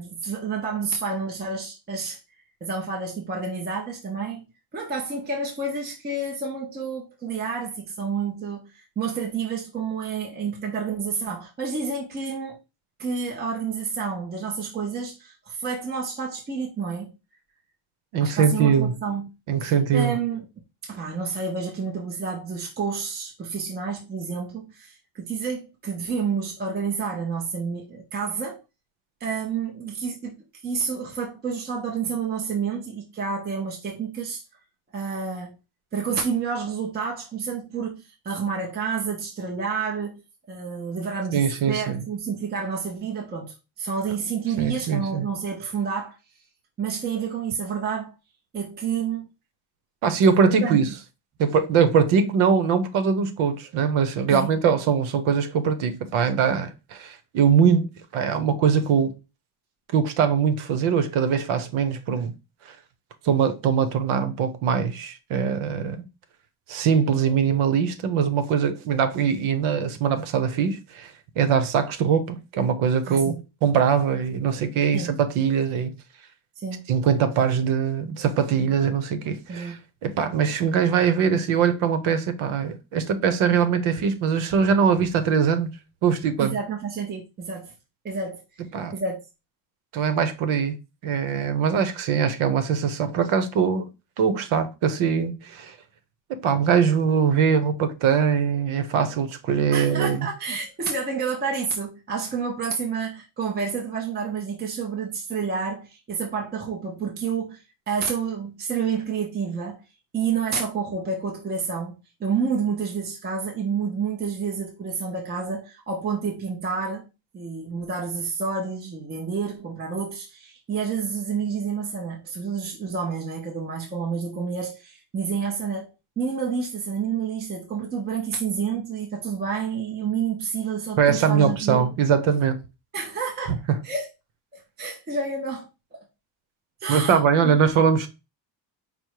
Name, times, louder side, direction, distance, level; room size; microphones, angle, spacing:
voice 1, 0.0-2.2 2.6-4.4 4.7-12.6 13.0-17.1 18.2-19.3 19.6-20.5 20.8-28.6 29.2-34.4 34.9-35.5 35.9-40.2 40.5-46.2 46.8-48.1 48.5-49.3 50.6-50.8 54.3-54.5 73.0-73.4 74.9-75.1 76.6-76.9 79.5-79.8 86.4-87.7 88.0-88.6 88.9-89.2 99.7-109.8 110.1-111.9 112.2-117.1 117.3-125.9 126.2-131.9 132.9-133.5 133.8-134.1 134.5-136.0 136.8-137.6, right 5 dB, 20° right, 0.6 m, -29 dB
voice 2, 18.1-19.0 19.5-20.2 41.3-42.0 44.6-45.3 50.0-50.9 51.4-59.1 59.9-62.3 63.2-66.0 66.7-75.9 76.9-85.7 86.0-86.6 88.7-89.0 89.9-93.9 94.2-95.7 96.3-100.3 131.0-132.6 133.7-133.8 136.9-138.1, right 7 dB, 85° right, 0.9 m, -22 dB
5.2 x 2.1 x 4.5 m
cardioid pair, 180°, 48 cm